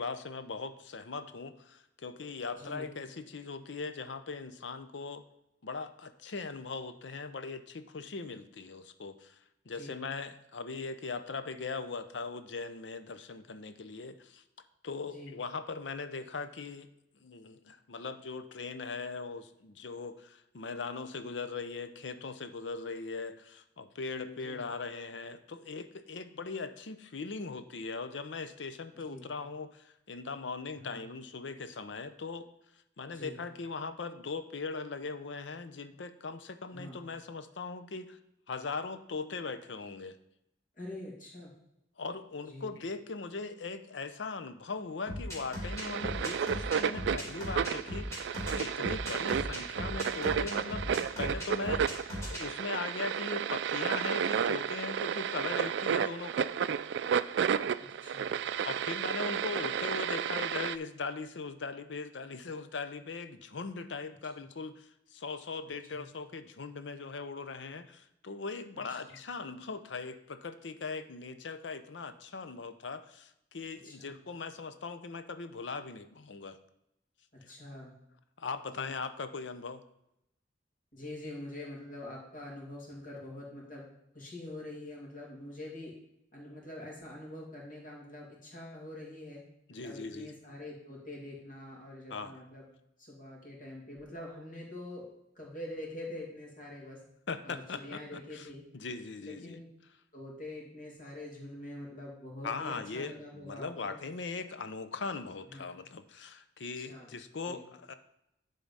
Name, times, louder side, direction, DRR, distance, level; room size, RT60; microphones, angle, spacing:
voice 1, 0.0-5.2 5.6-9.4 9.7-14.4 14.8-16.9 17.2-32.5 33.0-38.2 38.5-40.2 42.0-51.9 52.3-56.5 58.6-76.6 78.4-79.8 89.7-90.3 92.1-92.3 97.3-98.5 98.7-99.6 102.4-107.9, left 4 dB, 80° left, 11 dB, 0.6 m, -40 dB
voice 2, 2.6-2.9 9.7-10.0 15.0-15.3 24.4-24.6 29.1-29.3 30.8-31.0 33.1-33.4 36.7-37.0 40.8-41.5 42.4-42.7 57.8-58.3 64.4-64.5 65.9-66.1 68.9-69.2 73.8-74.1 77.4-77.9 78.7-78.9 80.9-83.8 84.1-85.9 86.3-89.4 89.8-92.6 93.0-95.0 95.3-97.0 97.4-98.6 99.2-99.7 100.1-104.0 105.5-105.7 106.7-107.1 107.4-107.6, left 1 dB, 50° left, -3 dB, 2.6 m, -45 dB
sound 1, 45.1-52.4, left 1 dB, 15° left, 3.2 m, -38 dB
sound 2, 45.6-60.8, right 7 dB, 70° right, 0.3 m, -32 dB
10.5 x 3.9 x 5.4 m, 0.82 s
head